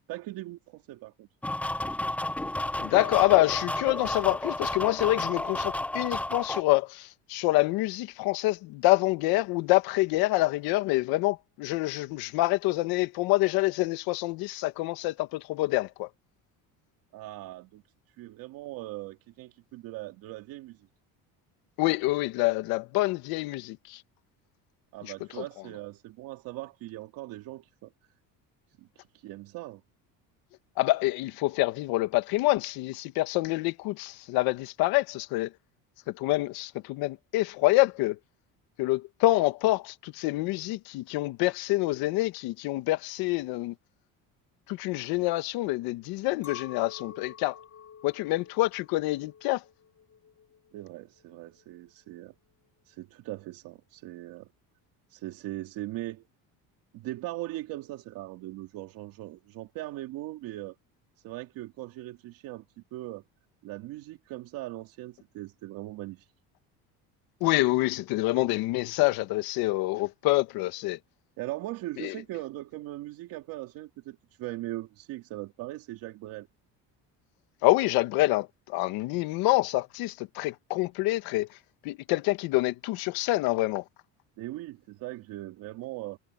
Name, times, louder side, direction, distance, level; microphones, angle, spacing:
voice 1, 0.1-1.3 17.1-17.8 18.2-20.8 24.9-27.9 29.0-29.8 50.7-52.3 52.9-54.5 55.1-56.3 56.9-60.8 61.2-62.6 62.9-63.2 63.6-66.3 71.4-76.5 84.4-86.2, right 17 dB, 65° right, 2.5 m, -40 dB
sound 1, 1.4-6.6, left 1 dB, 5° left, 0.4 m, -32 dB
voice 2, 2.8-16.1 21.8-24.0 25.0-25.4 30.8-35.5 36.1-38.2 38.8-43.7 44.7-47.6 48.0-49.6 67.4-71.0 72.0-72.1 77.6-81.5 81.8-83.8, left 19 dB, 80° left, 1.7 m, -26 dB
Chink clink, 46.4-51.9, left 8 dB, 40° left, 4.4 m, -49 dB
cardioid pair, 130°, 36 cm